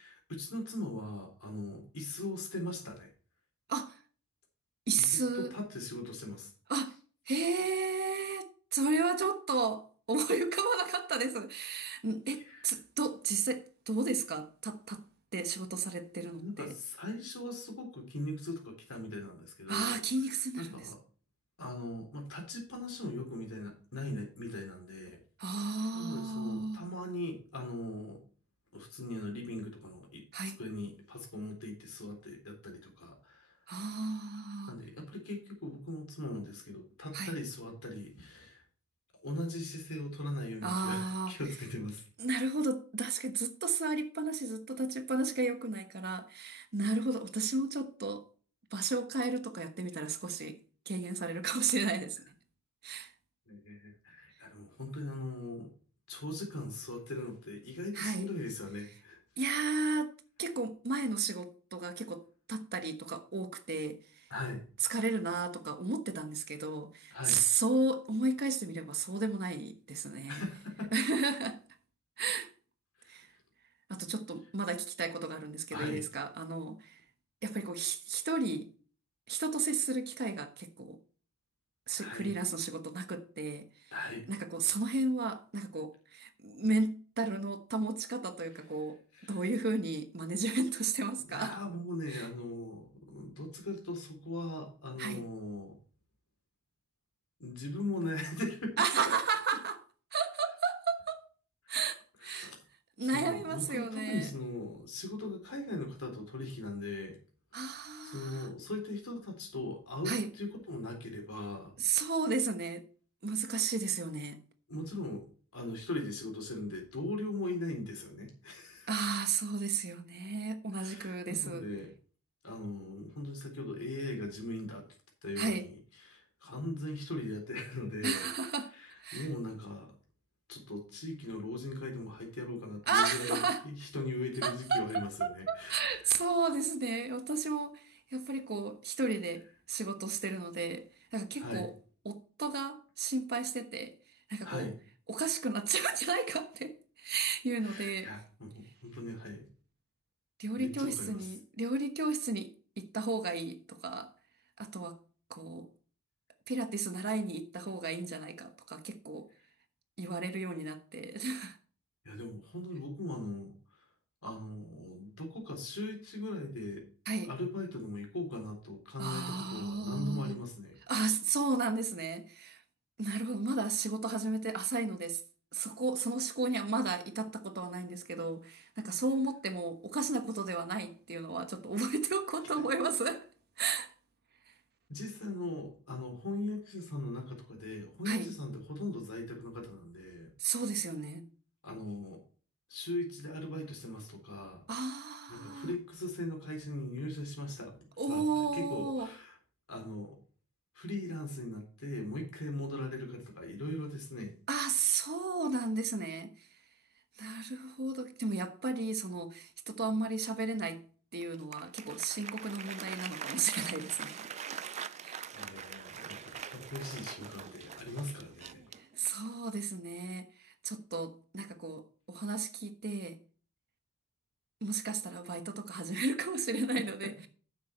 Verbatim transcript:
うちの妻は、あの、椅子を捨てましたね。あ、椅ずっと立子。って仕事してます。あ、へえ、それはちょっと思い浮かばなかったです。んえ、つ、ど、実際どうですか？た、立って仕事されてるのっなんかて。最初はすごく筋肉痛とか来たみたいなんですけああ、ど、筋肉痛にななんるんです。か、あの、まあ、立ちっぱなしもよくみたいな、ないね、みたいなんで、なので、その、たああ、まに、あの、普通にあのリビングとかのいはい。机にパソコン持って行って座ってやったりとか、なんあで、やっぱり結局僕も妻もですけど、立あ、ったりはい。座ったり、同じ姿勢を取らないように気を、あ気をつけてます。あ、なるほど。確かにずっと座りっぱなし、ずっと立ちっぱなしが良くないから、なるほど。私もちょっと場所を変えるとかやってみたら少し軽減されるかもしれないですね。ええ、いやでも本当にあの、長時間座ってるのって意外としんどいはい。ですよね。いやー、結構前の仕事が結構立ったりとか多くて、はい。疲れるなとか思ってたんですけど、はい。そう思い返してみればそうでもないですね。あとちょっとまだ聞きたいことがあるんですけどいいはい。ですか？あの、やっぱりこうひ一人、人と接する機会が結構しフリーランはい。スの仕事なくって、はい。なんかこうその辺は、なんかこう、メンタルの保ち方というかこう、どういうふうにマネジメントしてますいやーか？もうね、あの、どっちかというとそこは、あはい。の、自分も悩んでる。その、悩みますよ僕特にそね。の、仕事が海外の方と取引なんで、その、あそういった人たちと会あ、はうってい。いうこともなければ、そうですね。難しいですよね。もちろん、あの、一人で仕事してるんで、同僚もいないんですよね。ああ、そうですよね。同じくでなのす。で、あの、本当に先ほど エーアイ が事務員だって言ってたようはい。に、完全一人でやってるので、もうなんか、ちょっと地域の老人会でも入ってやろうかなっていうぐらい人に植えてる時期はありますよね。そうですね。私も、やっぱりこう、一人で仕事してるので、なんか結はい。構、夫が心配してて、なんかこう、はい。おかしくなっちゃうんじゃないかっていうので、いや、もう本当に、はい。料理教めっちゃわかります。室に、料理教室に行った方がいいとか、あとは、こう、ピラティス習いに行った方がいいんじゃないかとか結構言われるようになって。いや、でも本当に僕もあの、あの、どこか週一ぐらいではい。アルバイトでも行こうかなと考えたことは何度もありあますね。あ。あ、そうなんですね。なるほど。まだ仕事始めて浅いのです。そこ、その思考にはまだ至ったことはないんですけど、なんかそう思ってもおかしなことではないっていうのはちょっと覚えておこうと思います。実際の、あの、翻訳者さんの中とかで、翻訳者はい。さんってほとんど在宅の方なんで、そうですよね。あの、週一でアルバイトしてますとか、あなんかフレックス製の会社に入社しましたとあ。か、結構、おー。あの、フリーランスになってもう一回戻られる方とかいろいろですね。あ、そうなんですね。なるほど。でもやっぱりその人とあんまり喋れないっていうのは結構深刻な問題なのかもしれないですね。あの、やっぱ人恋しい習慣ってありますからね。そうですね。ちょっとなんかこうお話聞いて、もしかしたらバイトとか始めるかもしれないので、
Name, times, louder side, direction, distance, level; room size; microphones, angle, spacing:
voice 1, 0.0-3.1 5.0-6.5 12.5-12.7 16.4-20.0 20.6-21.0 21.6-25.2 25.9-28.2 28.7-30.2 30.6-33.5 34.7-38.6 39.2-42.0 53.5-55.7 56.1-59.2 64.3-64.6 67.1-67.4 70.3-70.9 75.7-76.0 82.0-82.3 83.9-84.2 89.2-89.4 91.3-95.8 97.4-99.1 102.2-102.6 103.1-107.2 107.5-107.6 108.0-111.8 114.7-115.3 115.5-118.9 120.8-121.9 122.4-124.9 125.2-125.7 126.0-128.2 128.8-129.9 130.5-136.0 141.4-141.7 144.4-144.7 147.6-149.5 150.6-151.3 162.0-163.5 164.2-166.8 167.2-170.8 184.9-190.3 191.6-192.2 192.7-194.7 195.3-199.3 199.7-200.2 200.8-204.3 215.3-218.6, left 1 dB, 85° left, 3.9 m, -40 dB
voice 2, 4.9-5.5 6.7-6.9 7.3-15.0 15.3-16.7 19.7-20.8 25.4-26.8 30.3-30.6 33.7-34.7 37.1-37.4 40.6-41.3 42.2-48.2 48.7-50.6 50.9-52.2 52.8-53.1 57.9-58.3 59.4-60.1 60.4-62.2 62.5-64.0 64.8-70.4 70.9-71.6 72.2-72.5 73.1-73.3 73.9-77.0 77.4-78.7 79.3-81.0 81.9-83.7 84.3-89.0 89.3-91.6 92.1-92.3 95.0-95.2 98.8-99.8 100.1-101.2 101.7-102.5 103.0-104.3 107.5-108.5 110.1-110.3 111.8-112.9 113.2-114.4 118.9-121.6 125.4-125.7 128.0-128.7 129.0-129.3 132.9-133.6 134.4-141.7 142.0-143.9 144.3-144.7 145.1-146.7 147.0-148.1 150.4-154.1 154.6-155.0 155.3-155.7 156.5-159.3 160.0-161.6 167.1-167.3 169.0-170.4 170.9-172.6 173.0-175.2 175.5-183.3 183.6-183.9 188.0-188.3 190.4-191.3 194.7-195.7 198.0-199.1 204.5-206.3 207.2-210.8 211.1-214.3 215.0-215.2 219.0-223.2 224.6-227.3, right 4 dB, 50° right, 1.2 m, -34 dB
Applause, 211.2-219.3, right 8 dB, 30° right, 0.4 m, -43 dB
10.0 x 7.2 x 4.4 m
head